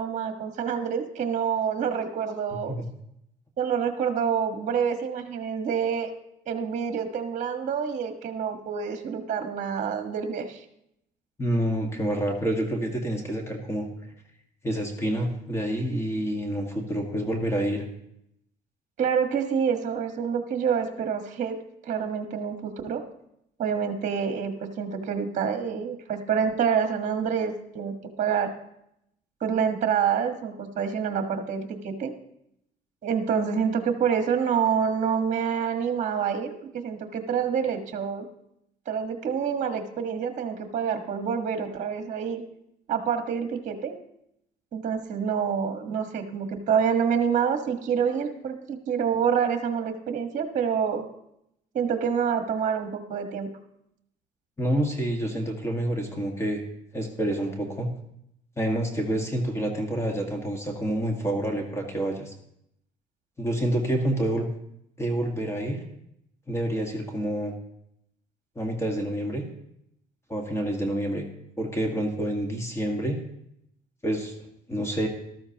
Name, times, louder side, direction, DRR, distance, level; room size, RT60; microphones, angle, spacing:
voice 1, 0.0-2.7 3.6-6.1 6.5-10.6 19.0-21.6 21.8-23.0 23.6-28.5 29.4-32.1 33.0-38.2 38.9-42.4 42.9-43.9 44.7-51.0 51.7-53.5, right 7 dB, 50° right, 5 dB, 1.5 m, -27 dB
voice 2, 11.4-13.9 14.6-17.8 54.6-56.6 56.9-57.9 58.6-62.3 63.4-64.5 65.0-65.8 66.5-67.5 68.6-69.5 70.3-71.3 71.6-73.2 74.0-74.3 74.7-75.1, right 1 dB, 15° left, 2 dB, 1.8 m, -28 dB
14.0 x 13.0 x 2.9 m, 0.77 s
cardioid pair, 110°, 17 cm